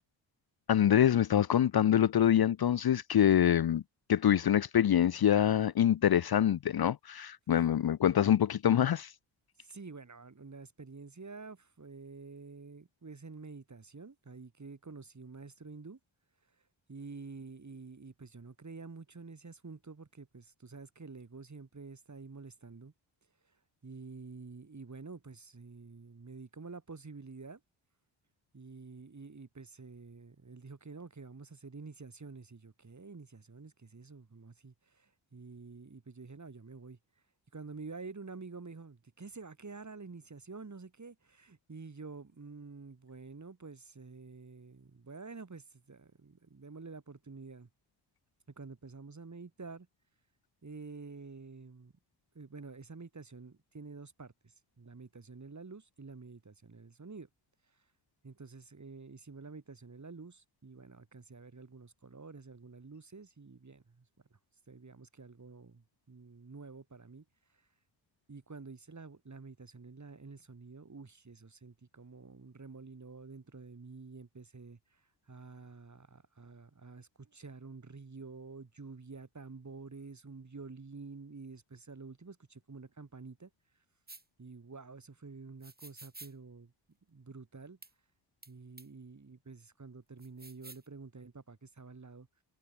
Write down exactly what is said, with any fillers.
Andrés, me estabas contando el otro día entonces que, que tuviste una experiencia interesante, ¿no? ¿Me, me- me cuentas un poquito más? Sí, bueno, la experiencia fue pues en meditación, ahí que conocí un maestro hindú y, y- y, pues yo no creía mucho en ese asunto porque pues tú sabes que el ego siempre está ahí molestando y, y bueno, pues eh, me di como la posibilidad y, y- y, pues eh, él dijo que no, que vamos a hacer iniciaciones y yo, ¿qué? ¿Iniciaciones? ¿Qué es eso? ¿Cómo así? Y, y pues yo dije, no, yo me voy. Y cuando me iba a ir, un amigo me dijo, ¿de qué se va a quedar a la iniciación? No sé qué. Y yo, "Mm, bueno, pues, eh, bueno, pues eh, démosle la oportunidad". Y cuando empezamos a meditar, eh, eh, bueno, esa meditación tiene dos partes. La meditación en la luz y la meditación en el sonido. Entonces eh, hicimos la meditación en la luz y bueno, alcancé a ver algunos colores, algunas luces y bien, pues, bueno, este, digamos que algo mm, nuevo para mí. Y cuando hice la, la meditación en, la, en el sonido, uy, eso sentí como un remolino dentro de mí y empecé a, a- a escuchar un río, lluvia, tambores, un violín y después a lo último escuché como una campanita y wow, eso fue una cosa pero brutal. Y, y- y, pues cuando terminé yo le pregunté a mi papá que estaba al lado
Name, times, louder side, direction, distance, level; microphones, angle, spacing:
voice 1, 0.7-3.8 4.1-9.1, left 10 dB, 50° left, 0.8 m, -25 dB
voice 2, 9.6-16.0 16.9-22.9 23.8-27.6 28.5-37.0 37.5-47.7 48.6-49.9 50.6-51.9 52.3-57.3 58.2-64.1 64.7-67.2 68.3-83.5 84.4-86.7 87.1-87.8 88.5-92.3, right 4 dB, 35° right, 6.4 m, -49 dB
sound 1, 84.1-84.2 85.6-86.3 87.8-87.9 88.4-88.5 88.8-88.9 90.2-90.9, right 2 dB, 20° right, 6.9 m, -50 dB
cardioid pair, 60°, 47 cm